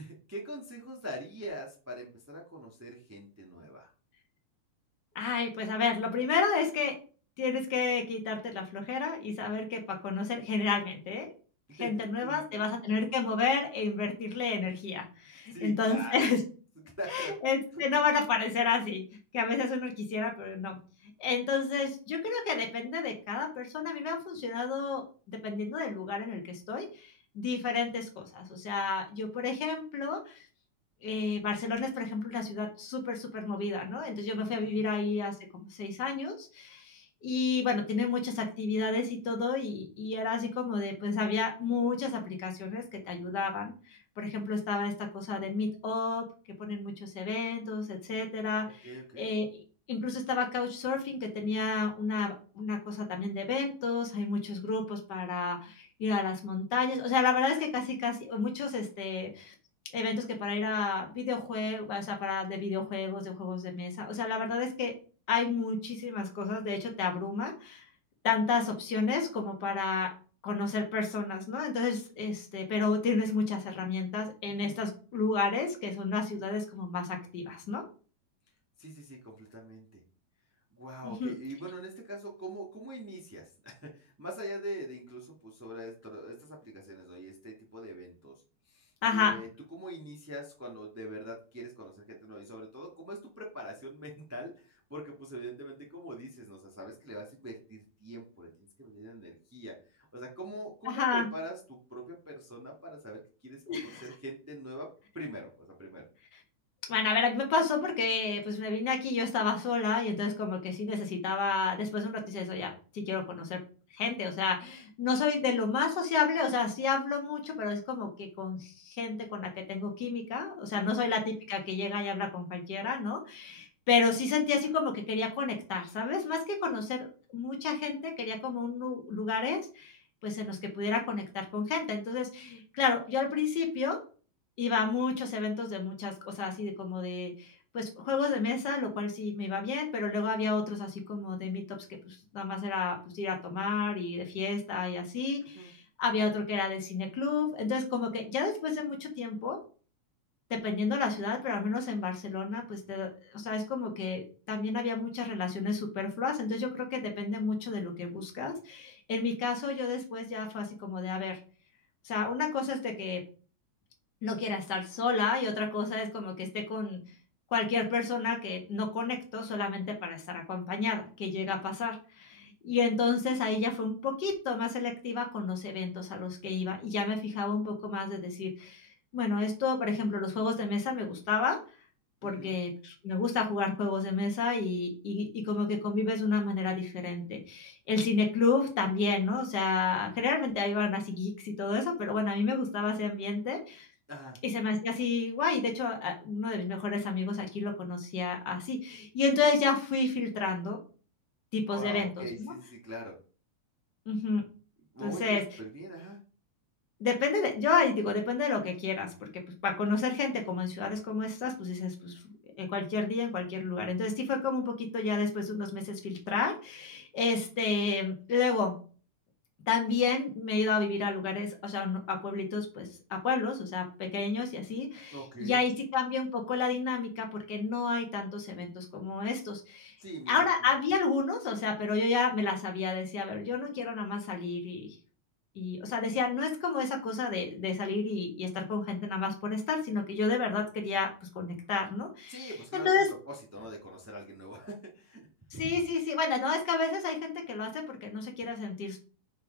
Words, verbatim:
¿Qué consejos darías para empezar a conocer gente nueva? Ay, pues a ver, lo primero es que tienes que quitarte la flojera y saber que para conocer generalmente, ¿eh? Gente nueva, te vas a tener que mover e invertirle energía. Sí, claro, Entonces, claro. este, no van a aparecer así, que a veces uno quisiera, pero no. Entonces, yo creo que depende de cada persona. A mí me han funcionado, dependiendo del lugar en el que estoy, diferentes cosas. O sea, yo, por ejemplo, eh, Barcelona es, por ejemplo, una ciudad súper, súper movida, ¿no? Entonces, yo me fui a vivir ahí hace como seis años y, bueno, tiene muchas actividades y todo, y y era así como de, pues, había muchas aplicaciones que te ayudaban. Por ejemplo, estaba esta cosa de Meetup, que ponen muchos eventos, etcétera. Okey, okey. Eh, incluso estaba Couchsurfing, que tenía una una cosa también de eventos, hay muchos grupos para ir a las montañas. O sea, la verdad es que casi, casi o muchos, este, eventos que para ir a videojuegos, o sea, para de videojuegos, de juegos de mesa. O sea, la verdad es que hay muchísimas cosas, de hecho, te abruma tantas opciones como para conocer personas, ¿no? Entonces, este, pero tienes muchas herramientas en estos lugares que son las ciudades como más activas, ¿no? Sí, sí, sí, completamente. Guau, okey. Ujú. Y bueno, en este caso, ¿cómo cómo inicias? Más allá de de incluso, pues, ahora esto estas aplicaciones, ¿no? Y este tipo de eventos, eh, Ajá. ¿tú cómo inicias cuando de verdad quieres conocer gente nueva? Y sobre todo, ¿cómo es tu preparación mental? Porque, pues, evidentemente, como dices, ¿no? O sea, sabes que le vas a invertir tiempo, le tienes que meter energía. O sea, ¿cómo cómo Ajá. preparas tu propia persona para saber que quieres conocer gente nueva primero? O sea, primero. Bueno, a ver, a mí me pasó porque, pues, me vine aquí, yo estaba sola y entonces como que sí necesitaba, después de un rato dices: "Oye, ya, sí quiero conocer gente", o sea, no soy de lo más sociable, o sea, sí hablo mucho, pero es como que con gente con la que tengo química, o sea, no soy la típica que llega y habla con cualquiera, ¿no? Pero sí sentí así como que quería conectar, ¿sabes? Más que conocer mucha gente, quería como un lu lugares, pues, en los que pudiera conectar con gente. Entonces, claro, yo al principio iba a muchos eventos de muchas cosas, así de como de, pues, juegos de mesa, lo cual sí me iba bien, pero luego había otros así como de meetups que, pues, nada más era, pues, ir a tomar y de fiesta y así. Ujú. Había otro que era de cine club. Entonces, como que ya después de mucho tiempo, dependiendo de la ciudad, pero al menos en Barcelona, pues te o sea, es como que también había muchas relaciones superfluas, entonces yo creo que depende mucho de lo que buscas. En mi caso, yo después ya fue así como de, a ver, o sea, una cosa es de que no quiera estar sola y otra cosa es como que esté con cualquier persona que no conecto solamente para estar acompañada, que llega a pasar. Y entonces ahí ya fue un poquito más selectiva con los eventos a los que iba y ya me fijaba un poco más de decir, bueno, esto, por ejemplo, los juegos de mesa me gustaba Ujú. porque pues, me gusta jugar juegos de mesa y, y, y como que convives de una manera diferente. El cineclub también, ¿no? O sea, generalmente ahí van así geeks y todo eso, pero bueno, a mí me gustaba ese ambiente Ajá. y se me hacía así guay. De hecho, a- uno de mis mejores amigos aquí lo conocía así. Y entonces ya fui filtrando tipos de Guau, eventos, okey. Sí, ¿no? sí, sí, claro. Ujú. Oye, Entonces, superbién, ajá. depende de yo ahí digo, depende de lo que quieras, porque, pues, para conocer gente como en ciudades como estas, pues, dices, pues, en cualquier día, en cualquier lugar. Entonces, sí fue como un poquito ya después de unos meses filtrar. Este, luego, también me he ido a vivir a lugares, o sea, no a pueblitos, pues, a pueblos, o sea, pequeños y así, y Okey. ahí sí cambia un poco la dinámica, porque no hay tantos eventos como estos. Sí, me Ahora, imagino. había algunos, o sea, pero yo ya me la sabía, decía: "A ver, yo no quiero nada más salir y y", o sea, decía, no es como esa cosa de de salir y y estar con gente nada más por estar, sino que yo de verdad quería, pues, conectar, ¿no? Sí, pues claro, es el Entonces propósito, ¿no? De conocer a alguien nuevo. sí, sí, sí, bueno, no, es que a veces hay gente que lo hace porque no se quiere sentir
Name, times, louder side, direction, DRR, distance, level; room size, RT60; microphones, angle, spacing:
voice 1, 0.0-3.9 11.8-11.9 12.2-12.6 15.5-16.4 17.0-17.3 17.7-17.8 34.6-34.9 48.6-49.3 74.5-74.9 78.8-80.0 80.7-88.3 88.7-98.5 98.8-104.9 105.1-106.0 120.7-121.1 145.5-145.7 182.2-182.5 194.1-194.4 201.7-203.1 204.9-206.2 225.1-225.6 230.0-230.7 242.3-243.0 243.3-245.2 245.5-245.8, right 1 dB, 10° right, -1 dB, 1.1 m, -43 dB
voice 2, 5.2-7.0 7.4-11.3 11.8-16.4 17.1-19.0 19.3-20.8 21.2-30.4 31.0-35.3 35.6-46.2 46.6-48.9 49.2-49.6 49.9-59.5 59.9-64.9 65.3-67.8 68.2-70.1 70.4-77.8 81.0-81.3 89.0-89.4 100.9-101.3 103.7-104.0 106.9-113.6 113.9-127.1 127.3-130.0 130.2-134.0 134.6-141.6 142.0-145.7 146.0-149.6 150.5-161.4 162.0-163.2 164.2-167.0 167.5-178.9 179.1-181.6 182.2-193.9 194.4-200.8 201.5-202.5 204.1-204.4 205.0-205.4 207.0-209.3 209.6-218.7 219.7-229.9 230.3-234.9 235.6-241.1 241.4-242.4 242.7-243.1 245.6-249.0, left 4 dB, 40° left, 2 dB, 1.9 m, -31 dB
6.5 x 4.5 x 5.1 m, 0.36 s
omnidirectional pair, 3.4 m